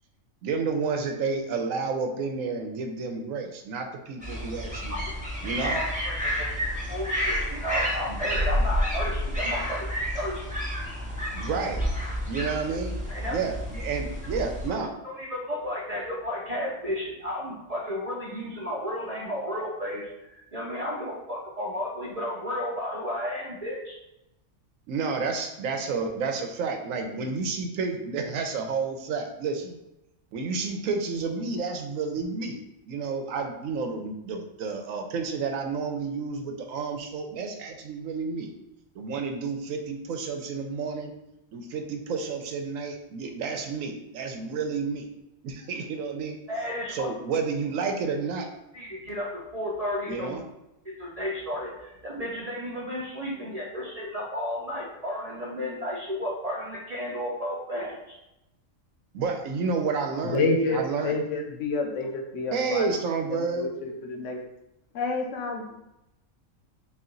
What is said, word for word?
Them the ones that they allow up in there and give them grace, not the people who actually, you know. You know, I'm married, I'm not thirsty, I'm not thirsty. Right. You know what I mean? Yeah. And yeah, no. Don't even look like that. Look like catfishing. I'm fucking really using my real name, my real face. You know what I mean? I'm gonna fuck if I'm ugly, but I'm real about who I am, bitch. No, that's that's a that's a fact. Like when you see pictures, that's a whole fact. Listen, when you see pictures of me, that's really me. You know, I you know the the, the uh, picture that I normally use with the arms fold, that's actually really me. The one that do fifty push-ups in the morning, do fifty push-ups at night, yeah, that's me. That's really me. You know what I mean? So whether you like it or not, get up to four thirty, you know, get their day started. Them bitches ain't even been sleeping yet. They're sitting up all night, burning the midnight shit up, burning the candle above bands. But you know what I learned? They just, I learned. They just be up. They just be up. Hey, Songbird. For the next. Hey, Song.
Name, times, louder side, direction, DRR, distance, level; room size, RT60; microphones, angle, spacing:
voice 1, 0.4-5.0 5.4-5.8 11.4-11.8 12.3-13.0 13.3-14.9 24.9-29.8 30.3-32.6 32.9-38.5 38.9-41.1 41.5-45.1 45.4-46.4 46.9-48.5 50.1-50.4 59.1-61.1 62.5-63.7, right 4 dB, 80° right, 4 dB, 1.0 m, -30 dB
sound 1, 4.2-14.7, equal, 10° right, 0.7 m, -30 dB
voice 2, 5.7-6.5 6.9-10.6 13.1-13.3 15.0-24.0 46.5-47.1 48.7-50.3 50.8-58.2, equal, 45° right, -4 dB, 0.5 m, -33 dB
voice 3, 60.2-62.9 63.2-64.4 64.9-65.6, left 3 dB, 70° left, 4 dB, 0.9 m, -28 dB
4.1 x 2.4 x 3.7 m, 0.90 s
omnidirectional pair, 1.4 m